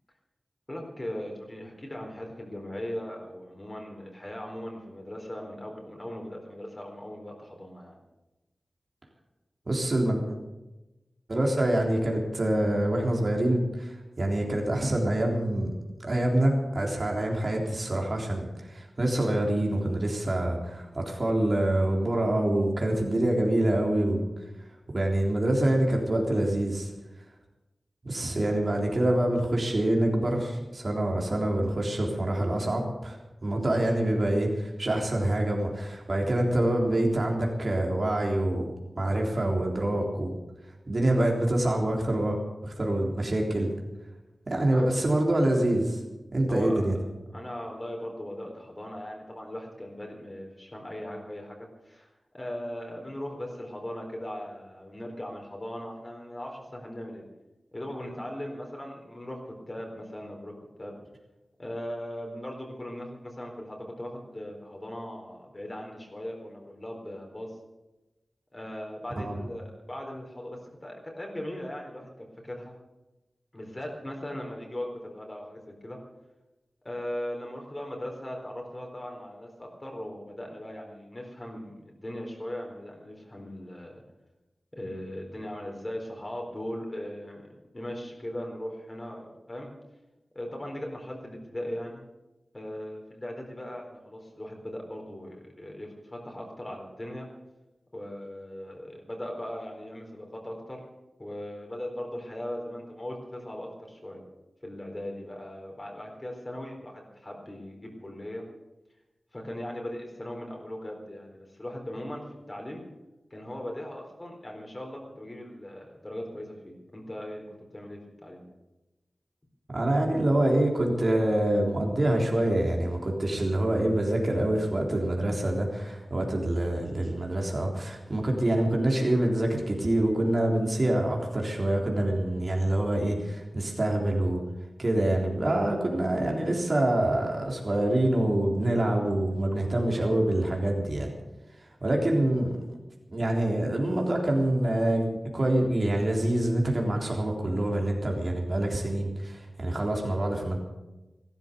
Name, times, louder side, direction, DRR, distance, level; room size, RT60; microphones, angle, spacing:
voice 1, 0.7-8.0 44.7-44.9 46.5-46.9 47.3-52.1 52.3-57.3 57.7-60.9 61.6-67.5 68.5-72.7 73.5-76.0 76.8-84.0 84.7-87.5 87.7-89.7 90.3-92.0 92.5-97.3 97.9-100.8 101.2-104.2 104.6-108.4 109.3-112.8 113.3-117.4 117.7-118.4, left 1 dB, 30° left, 1 dB, 4.1 m, -39 dB
voice 2, 9.7-10.4 11.3-15.7 16.0-24.2 24.9-26.9 28.0-38.7 39.0-40.3 40.9-43.7 44.5-46.0 46.3-47.0 69.2-69.5 119.7-134.4 134.8-141.1 141.8-142.6 143.1-150.6, right 1 dB, 45° right, 0 dB, 3.6 m, -26 dB
15.0 x 13.0 x 6.8 m, 1.0 s
wide cardioid pair, 65°, 0 cm